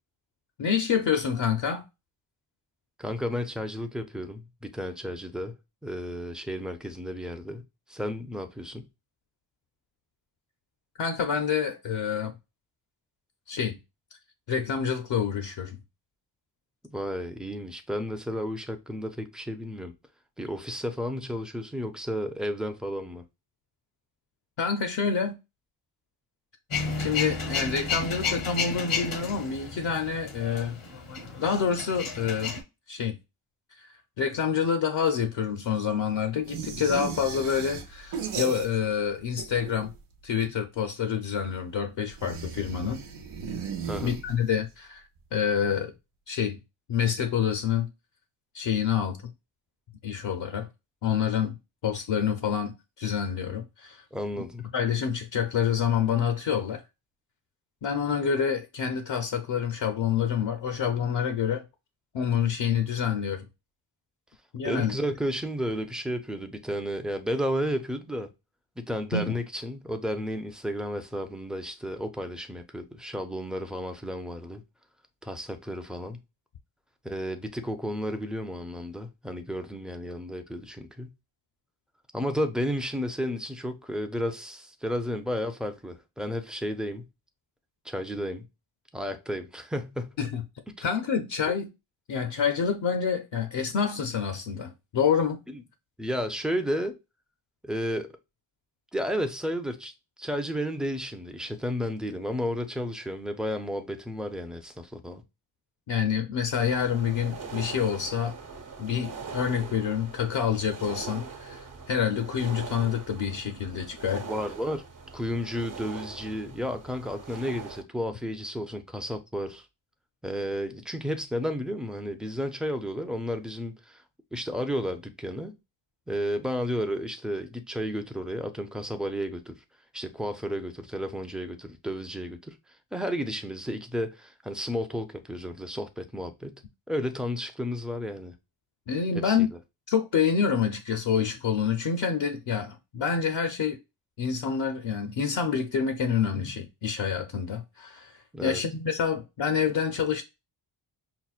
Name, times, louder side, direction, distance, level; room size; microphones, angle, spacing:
voice 1, 0.6-1.8 11.0-12.3 13.5-13.8 14.5-15.8 24.6-25.4 27.0-30.8 31.4-32.6 32.9-33.2 33.8-39.9 40.2-43.0 44.0-45.9 46.3-46.6 46.9-47.9 48.5-49.3 50.0-50.7 51.0-51.6 51.8-54.0 54.7-56.8 57.8-61.6 62.1-63.5 64.5-64.9 69.1-69.4 90.2-90.4 90.8-91.7 92.1-95.4 105.9-108.4 108.8-114.3 138.9-139.5 139.9-143.8 144.2-150.2, left 7 dB, 60° left, 0.6 m, -27 dB
voice 2, 3.0-5.5 5.8-7.6 7.9-8.9 16.9-19.9 20.4-23.2 43.9-44.2 54.1-54.6 64.6-68.3 68.8-74.6 75.2-76.2 77.0-81.1 82.1-87.1 87.8-88.5 88.9-90.2 90.8-90.9 91.4-91.5 95.5-95.6 96.0-97.0 97.6-98.1 98.9-99.9 100.2-105.2 114.2-114.8 115.1-119.7 120.2-124.0 124.3-125.5 126.1-129.6 129.9-132.6 132.9-136.6 136.9-138.3 139.1-139.5 148.3-148.6, equal, ahead, 0.4 m, -32 dB
Male speech man speaking / Vehicle / Engine starting, 26.7-32.6, left 5 dB, 90° left, 1.2 m, -32 dB
sound 1, 36.5-39.0 39.3-40.1 42.1-44.6, right 6 dB, 85° right, 0.8 m, -36 dB
sound 2, 106.5-117.8, right 5 dB, 60° right, 1.0 m, -42 dB
5.7 x 2.1 x 2.4 m
wide cardioid pair, 115°, 49 cm